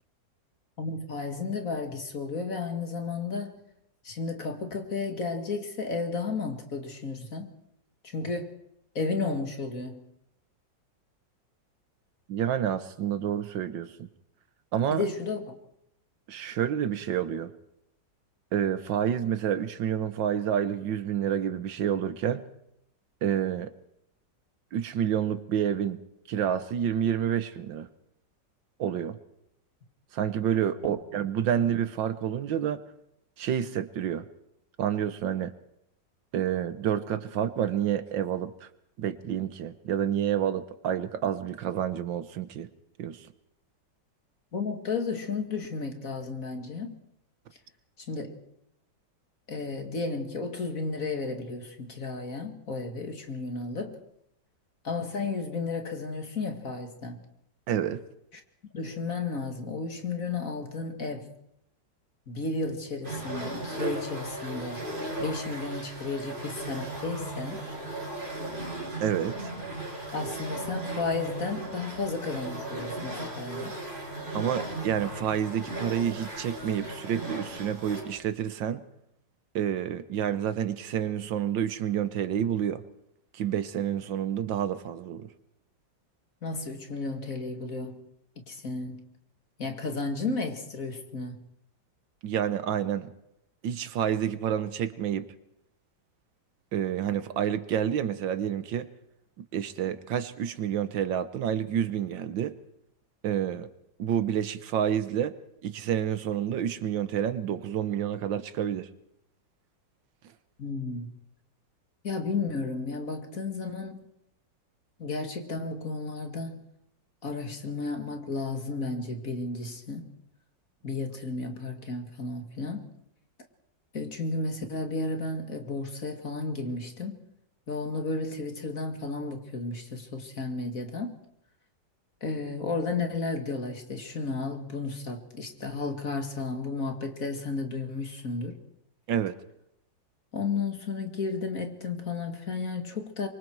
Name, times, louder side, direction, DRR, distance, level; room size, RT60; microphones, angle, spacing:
voice 1, 0.8-3.6 4.0-7.5 8.1-8.5 8.9-10.0 14.9-15.6 30.9-31.0 44.5-47.0 48.1-48.4 49.5-54.0 54.8-57.2 58.7-61.3 62.3-64.8 65.2-67.6 70.1-73.8 86.4-88.0 88.5-89.1 89.6-91.4 110.6-111.1 112.0-114.0 115.0-116.7 117.2-120.1 120.8-122.9 123.9-127.2 127.7-131.2 132.2-138.6 140.3-143.3, left 3 dB, 45° left, 5 dB, 2.6 m, -33 dB
voice 2, 12.3-14.1 14.7-15.0 16.3-17.5 18.5-22.4 23.2-23.7 24.7-26.0 26.3-27.9 28.8-29.2 30.1-32.8 33.4-34.3 34.8-35.5 36.3-38.7 39.0-42.7 43.0-43.3 57.7-58.0 69.0-69.5 74.3-78.8 79.5-82.8 83.3-85.3 92.2-93.1 93.6-95.3 96.7-98.9 99.5-102.5 103.2-103.7 104.0-105.3 105.6-108.9 139.1-139.4, right 9 dB, 85° right, 12 dB, 1.7 m, -29 dB
sound 1, 63.0-78.2, right 2 dB, 25° right, 5.9 m, -36 dB
25.5 x 23.5 x 4.7 m, 0.79 s
omnidirectional pair, 2.0 m